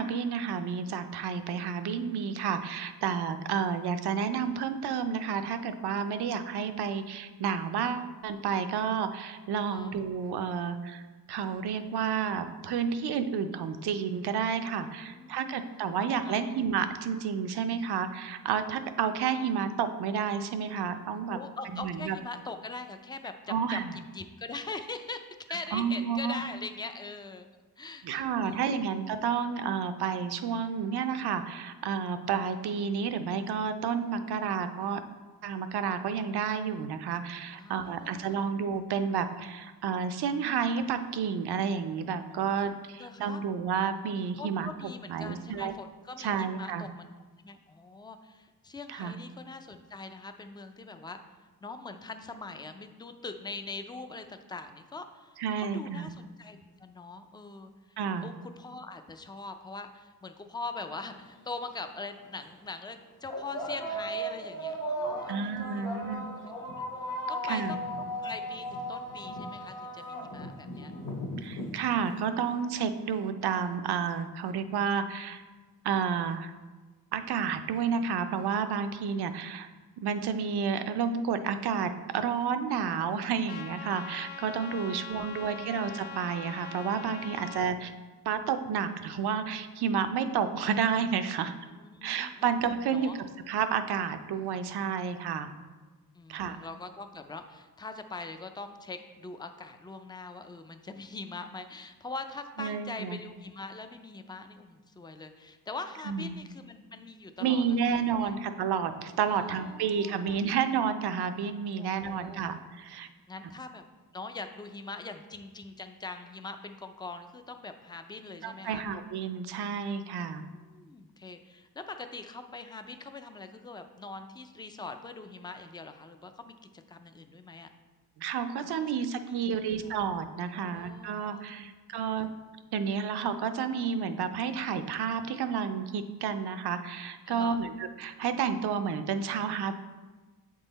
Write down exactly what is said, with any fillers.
บินนะคะมีจากไทยไปฮาร์บินมีค่ะแต่เอ่ออยากจะแนะนำเพิ่มเติมนะคะถ้าเกิดว่าไม่ได้อยากให้ไปหนาวมากเกินไปก็ลองดูเอ่อเขาเรียกว่าพื้นที่อื่นๆของจีนก็ได้ค่ะถ้าเกิดแต่ว่าอยากเล่นหิมะจริงๆใช่ไหมคะเอาถ้าเอาแค่หิมะตกไม่ได้ใช่ไหมคะต้องแบโอ้บเอาเป็นเอาแค่เหมือนแบบหิมะตกก็ได้ค่ะแค่แบบจัอ๋อบจับจิบจิบๆก็ได้แค่อ๋ได้เห็นก็ได้อ อะไรเงี้ยเออค่ะถ้าอย่างนั้นก็ต้องเอ่อไปช่วงเนี่ยน่ะค่ะเอ่อปลายปีนี้หรือไม่ก็ต้นมกราก็กลางมกราก็ยังได้อยู่นะคะอ๋อเอ่ออาจจะลองดูเป็นแบบเอ่อเซี่ยงไฮ้ปักกิ่งอะไรอย่างงี้แบบก็เหรอคะลองดูว่ามีก็หิมะก็มีตกไหมเหมือนกันใช่ไหมใช่ฝนก็มีใช่หิมะตกเหค่ะมือนกันใช่ไหมอ๋อเซี่ยงไฮ้นี่ค่ะก็น่าสนใจนะคะเป็นเมืองที่แบบว่าเนาะเหมือนทันสมัยอะมีดูตึกในในรูปอะไรต่างๆนี่ก็ใช่ก็ดูน่าสค่ะนใจเหมือนกันเนาะเออค่ะโอ้คุณพ่ออาจจะชอบเพราะว่าเหมือนคุณพ่อแบบว่าโตมากับอะไรหนังหนังเรื่องเจ้าพ่อเซี่ยงไฮ้อะไรอย่างเงี้ยอ๋ออันนี้ก็อาใช่ๆต้องไปสักค่ะ ปลายปีถึงต้นปีใช่ไหมคะถึงจะมีหิมะแบบเนี้ยค่ะก็ต้องเช็คดูตามอ่าเขาเรียกว่าอ่าอากาศด้วยนะคะเพราะว่าบางทีเนี่ยมันจะมีลมกดอากาศร้อนหนาวอะไรอย่างเงี้ยค่ะก็ต้องดูช่วงด้วยที่เราจะไปอะค่ะเพราะว่าบางทีอาจจะฟ้าตกหนักหรือว่าหิมะไม่ตกก็ได้นะคะอืมันก็ขึ้นอยู่มเนาะ กับสภาพอากาศด้วยใช่ค่ะอืมค่ะเราก็ต้องแบบว่าถ้าจะไปเลยก็ต้องเช็กดูอากาศล่วงหน้าว่าเออมันจะมีหิมะไหมเพราะว่าถ้าใช่ตั้งใจไปดูค่ะหิมะแล้วไม่มีหิมะนี่โอ้โฮซวยเลยแต่ว่า Harbin นี่คือมันมันมีอยู่ตลมีอดเหรอคะแน่นอนค่ะตลอดตลอดทั้งปีค่ะมีแน่นอนค่ะ Harbin มีโอ้โฮแน่นอนค่ะงั้นถ้าแบบเนาะอยากดูหิมะอย่างจริงๆจังๆหิมะเป็นกองๆนี่คือต้องแบบ Harbin เลยต้องไป ใช่ไหมคะ Harbin ใช่ค่ะ อืมโอเคแล้วปกติเขาไป Harbin เขาไปทำอะไรก็คือแบบนอนที่ resort เพื่อดูหิมะอย่างเดียวเหรอคะหรือว่าเขามีกิจกรรมอย่างอื่นด้วยไหมอะเขาก็จะมีสกี resort นะคะอ๋ก็อก็เดี๋ยวนี้แล้วเขาก็จะมีเหมือนแบบให้ถ่ายภาพที่กำลังฮิตกันนะคะก็อะฮะ เหมือนแบบให้แต่งตัวเหมือนเป็นชาว Harbin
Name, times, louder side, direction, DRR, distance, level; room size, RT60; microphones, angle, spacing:
voice 1, 0.0-11.0 11.3-21.4 21.7-22.2 23.5-23.9 25.7-26.4 28.0-35.0 35.4-44.7 45.1-45.7 46.2-46.9 48.9-49.1 55.4-56.1 58.0-58.3 65.3-66.3 67.4-67.8 71.4-75.4 75.8-76.5 77.1-79.7 80.0-87.9 88.3-91.5 92.0-93.1 93.5-95.5 96.3-96.6 102.6-103.2 106.1-106.4 107.4-113.1 118.4-120.5 128.2-132.3 132.7-139.8, right 7 dB, 75° right, 9 dB, 0.5 m, -30 dB
voice 2, 15.0-16.0 16.2-16.4 21.3-27.5 27.8-28.8 37.5-38.5 42.3-43.4 44.4-47.1 47.4-51.2 51.6-58.0 58.2-65.7 66.4-66.9 67.3-67.8 68.2-70.9 84.7-85.7 91.9-92.5 92.9-93.2 95.6-95.7 96.2-108.3 109.3-110.4 111.8-112.4 113.3-113.8 114.1-118.9 120.6-127.7 128.7-128.9 129.3-129.9 130.5-131.7 137.3-137.6, left 3 dB, 10° left, 8 dB, 0.3 m, -43 dB
sound 1, 61.2-61.3 62.2-62.4 63.3-72.2, equal, 50° left, 1.1 m, -36 dB
Trumpet, 83.5-87.7, left 7 dB, 70° left, 0.5 m, -42 dB
7.3 x 3.8 x 4.0 m, 1.3 s
wide cardioid pair, 110°, 39 cm